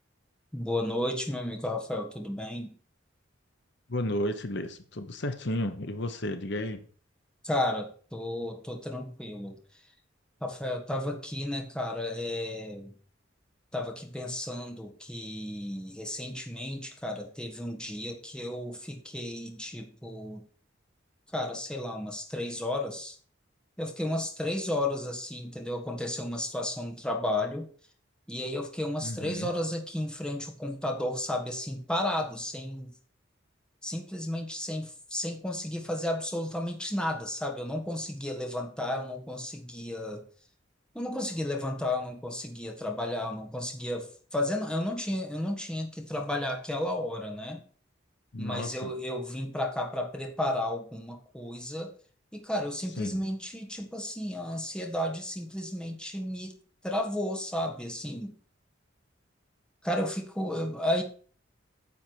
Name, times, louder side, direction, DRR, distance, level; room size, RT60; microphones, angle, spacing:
voice 1, 0.5-2.8 7.4-9.6 10.4-12.9 13.7-20.4 21.3-23.2 23.8-27.7 28.3-32.9 33.8-40.2 40.9-47.6 48.4-51.9 52.3-56.6 56.8-58.3 59.8-61.0, left 1 dB, 5° left, 2 dB, 1.4 m, -33 dB
voice 2, 3.9-6.8 29.0-29.5 48.3-48.9 53.0-53.2, left 1 dB, 60° left, 9 dB, 1.1 m, -33 dB
9.5 x 7.2 x 4.7 m, 0.43 s
head